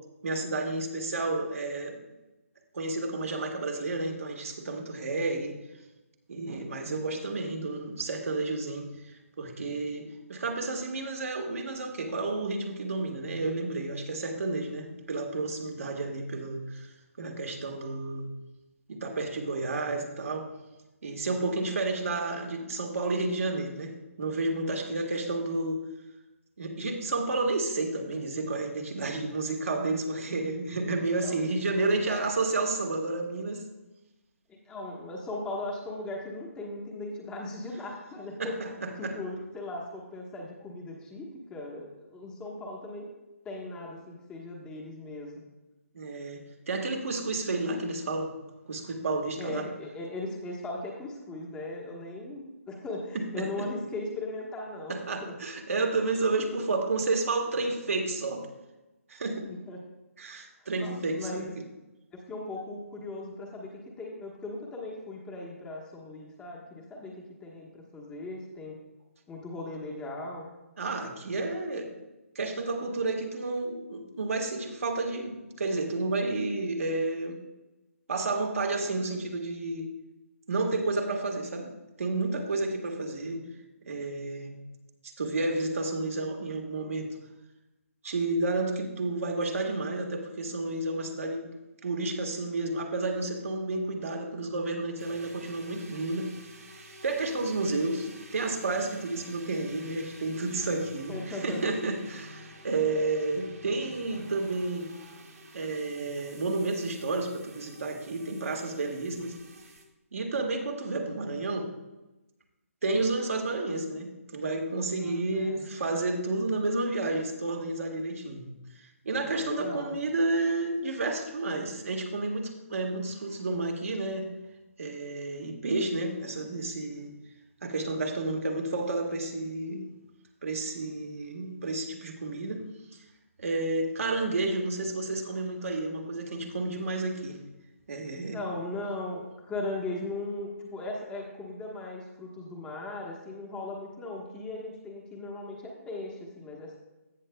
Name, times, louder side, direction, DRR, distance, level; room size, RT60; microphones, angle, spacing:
voice 1, 0.2-2.0 2.7-5.6 6.3-16.9 17.2-18.3 18.9-20.5 21.0-25.8 26.6-33.6 38.4-38.5 38.8-39.1 45.9-46.4 46.7-48.3 48.7-49.6 53.4-53.7 54.9-58.5 59.1-59.4 60.2-61.4 70.8-71.9 72.3-77.4 78.1-79.9 80.5-81.7 82.0-83.4 83.8-84.5 85.0-87.2 88.0-91.5 91.8-96.3 97.0-104.9 105.5-109.3 110.1-111.7 112.8-118.5 118.8-124.3 124.8-127.1 127.6-129.8 130.4-132.6 133.4-137.4 137.9-138.4, right 2 dB, 65° right, 1 dB, 1.7 m, -31 dB
voice 2, 31.7-32.2 34.5-38.6 39.0-43.1 43.4-45.3 49.4-55.4 59.4-59.8 60.8-61.5 62.1-68.8 69.3-70.5 100.7-101.7 115.0-115.7 119.2-120.0 138.1-146.8, left 2 dB, 10° left, -2 dB, 1.2 m, -38 dB
sound 1, 95.0-109.8, right 1 dB, 85° right, 1.6 m, -50 dB
16.0 x 6.5 x 2.2 m, 1.0 s
figure-of-eight pair, 145°, 8 cm